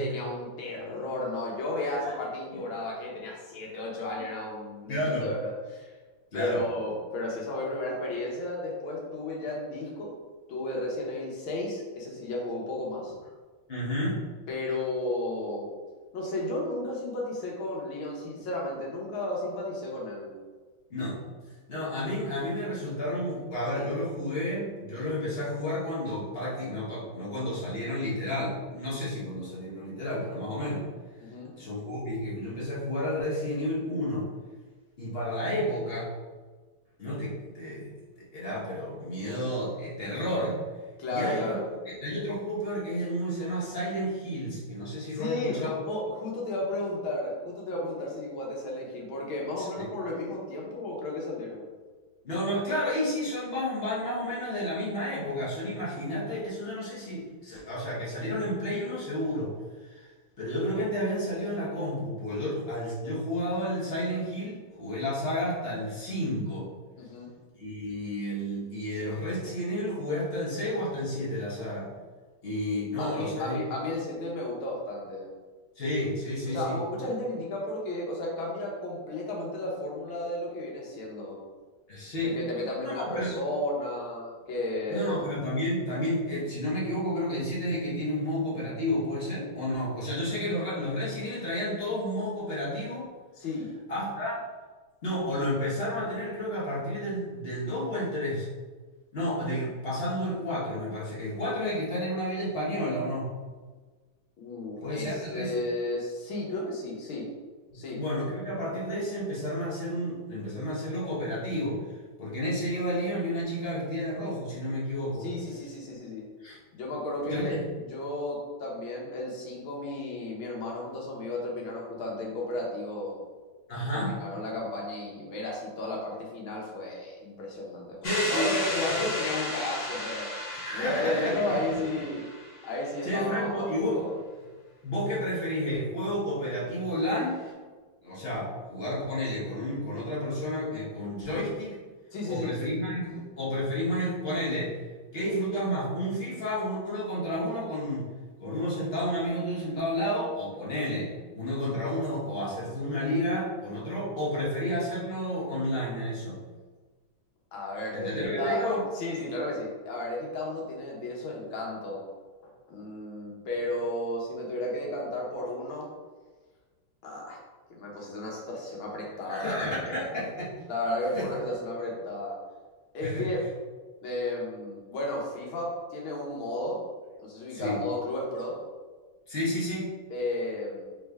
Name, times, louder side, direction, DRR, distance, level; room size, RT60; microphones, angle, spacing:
voice 1, 0.0-6.0 6.3-10.1 10.5-13.1 14.5-15.7 16.1-20.3 31.2-31.5 41.0-41.6 45.1-51.7 67.0-67.3 73.0-75.3 76.5-81.4 82.2-85.2 93.3-93.7 104.4-107.3 107.7-108.0 115.2-116.2 116.7-123.2 123.9-128.0 128.3-130.3 130.7-132.3 132.6-134.1 142.1-142.7 157.5-158.6 158.9-162.0 162.4-165.9 167.0-167.4 167.7-170.0 170.7-172.4 172.9-173.4 174.0-176.8 177.2-178.6 180.1-180.9, left 1 dB, 70° left, -2 dB, 1.7 m, -33 dB
voice 2, 4.9-5.3 6.3-6.6 13.7-14.1 20.9-21.2 21.7-30.8 31.6-34.3 35.0-36.1 37.0-37.9 38.2-40.6 41.1-41.6 41.9-45.8 49.6-49.8 52.2-59.5 59.9-60.1 60.4-66.7 67.6-71.9 72.4-73.6 75.8-76.8 81.9-82.4 82.8-83.3 84.9-93.0 93.9-94.4 95.0-98.5 99.1-103.4 104.8-105.6 107.7-111.8 112.2-115.3 116.4-116.6 117.3-117.6 123.7-124.1 128.0-128.5 128.9-129.0 130.5-131.6 133.0-134.0 134.8-137.4 138.0-141.8 142.3-144.8 145.1-148.1 148.4-156.4 157.9-158.8 169.3-170.5 171.1-171.3 173.0-173.3 177.5-177.8 179.3-179.9, equal, 35° left, -7 dB, 1.0 m, -31 dB
sound 1, 128.0-132.8, left 1 dB, 55° left, 1.2 m, -34 dB
3.8 x 3.3 x 3.3 m, 1.4 s
omnidirectional pair, 2.4 m